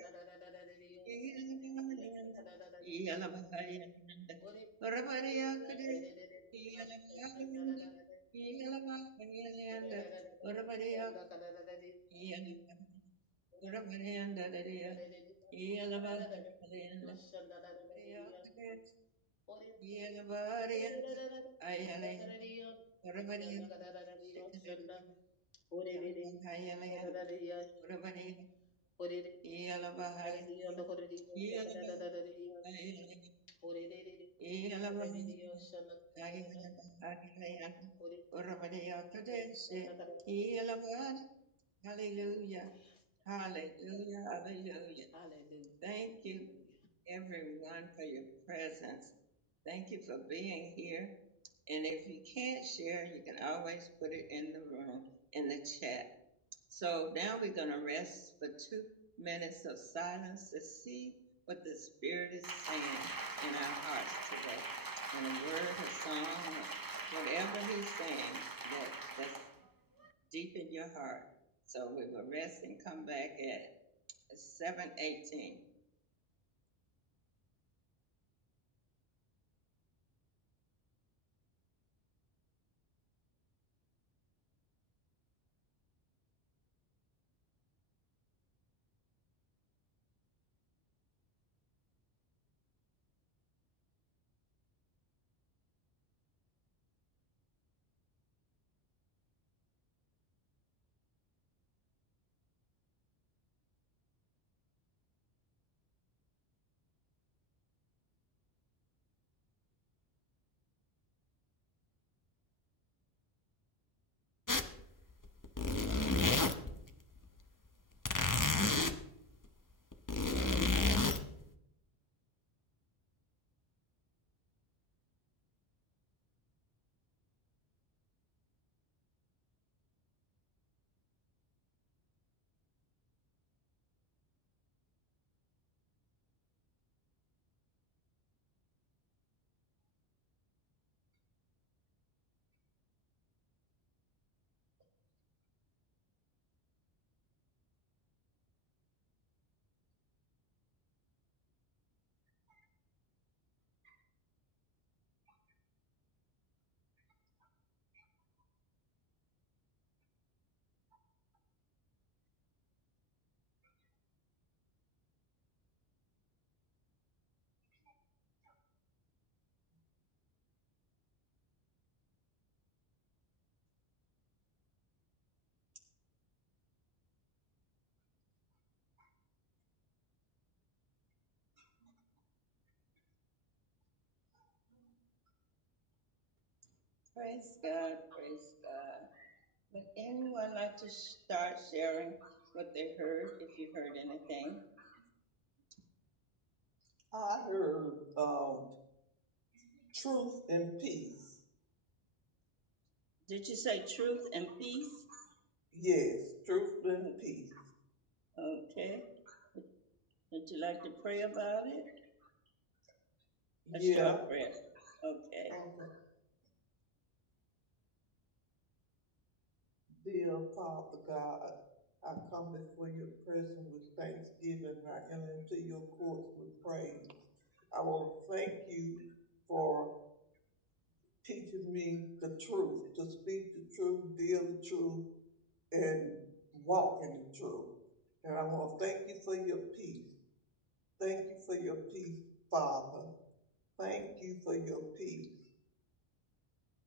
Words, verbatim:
Iyalabahayalanda, Orabariyakade, Iyalabahayalanda, Iyalabahayalanda, Orabariyak, Iyalabahayalanda, Orabariyanda, Dadiya, Iyalabahayalanda, Orabariyakade, Iyalabariyanda, Ayalayanda, Orabariyak, Shikadadada, Iyalabahayalanda, Orabariyak, Iyalabahayalanda, Iyalabahayalanda, Iyalabahayalanda, Ayalayanda, Orabariyakade, Iyalabahayalanda. Hallelujah. Hallelujah. Hallelujah. Hallelujah. Thank you, Hallelujah. everyone, for your presence. Thank you for being here. And if you can't share, you can always put it in the room, in the chat. So now we're going to rest for two minutes of silence to see what the Spirit is saying in our hearts today. In a word, a song, or whatever He's saying that, that's deep in your heart. So we will rest and come back at seven eighteen. Praise God, praise God. Would anyone like to start sharing what they heard, if you heard anything? I heard um, truth and peace. Did you say truth and peace? Yes, truth and peace. Okay. Would you like to pray about it? A yeah. short prayer. Okay. Okay. Dear Father God, I come before your presence with thanksgiving and I enter into your courts with praise. I want to thank you for teaching me the truth, to speak the truth, deal the truth, and walk in the truth. And I want to thank you for your peace. Thank you for your peace, Father. Thank you for your peace.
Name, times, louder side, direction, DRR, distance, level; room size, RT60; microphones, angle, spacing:
voice 1, 0.0-1.1 1.6-2.8 4.4-4.7 5.0-8.2 9.7-10.6 10.9-12.6 13.5-13.9 14.8-15.5 15.9-16.5 17.0-18.8 19.5-20.1 20.7-21.5 22.0-22.8 23.1-25.0 25.7-26.3 26.9-28.0 29.0-29.4 29.9-32.6 33.6-34.3 35.0-36.0 36.3-36.7 38.0-38.2 39.3-40.3 42.2-43.0 43.5-44.0 45.1-45.7 46.5-46.8, left 2 dB, 85° left, 3 dB, 1.9 m, -49 dB
voice 2, 1.1-2.4 2.8-4.4 4.8-6.0 6.5-7.9 8.3-10.0 10.4-11.1 12.1-13.0 13.6-15.0 15.5-16.2 16.7-17.2 18.0-18.3 18.6-18.8 19.8-21.0 21.6-22.2 23.0-23.7 24.6-24.8 26.0-26.1 26.4-27.1 27.9-28.5 29.4-30.8 31.4-32.0 32.6-33.3 34.4-35.7 36.2-37.9 38.3-39.9 40.3-41.2 41.8-42.7 43.3-45.1 45.8-46.5 47.1-49.0 49.6-51.1 51.7-55.0 55.3-56.1 56.7-58.9 59.2-61.1 61.5-63.1 63.4-64.6 65.1-66.7 67.1-68.9 69.2-69.3 70.3-71.2 71.7-73.7 74.3-75.6 187.2-188.4 188.6-189.1 189.7-192.2 192.5-194.6 203.3-204.9 207.0-207.1 208.4-209.0 209.5-209.6 210.3-211.8 213.7-214.5 215.0-215.6, right 4 dB, 65° right, 7 dB, 1.4 m, -42 dB
Applause, 62.4-69.6 70.0-70.1, right 3 dB, 25° right, 0.6 m, -43 dB
sound 1, 114.5-114.8 115.2-116.8 118.0-118.9 119.9-121.2, left 2 dB, 20° left, 0.7 m, -31 dB
voice 3, 197.1-198.6 199.9-201.3 205.1-205.2 205.7-206.2 206.5-207.6 213.7-214.2 215.5-216.0 220.0-221.5 222.0-227.1 227.7-229.0 229.5-229.9 231.2-235.0 235.7-236.2 236.5-237.7 238.2-240.0 241.0-241.2 241.5-242.2 242.5-243.1 243.8-245.3, equal, 50° right, 2 dB, 2.1 m, -38 dB
21.0 x 11.0 x 3.0 m, 0.77 s
omnidirectional pair, 1.1 m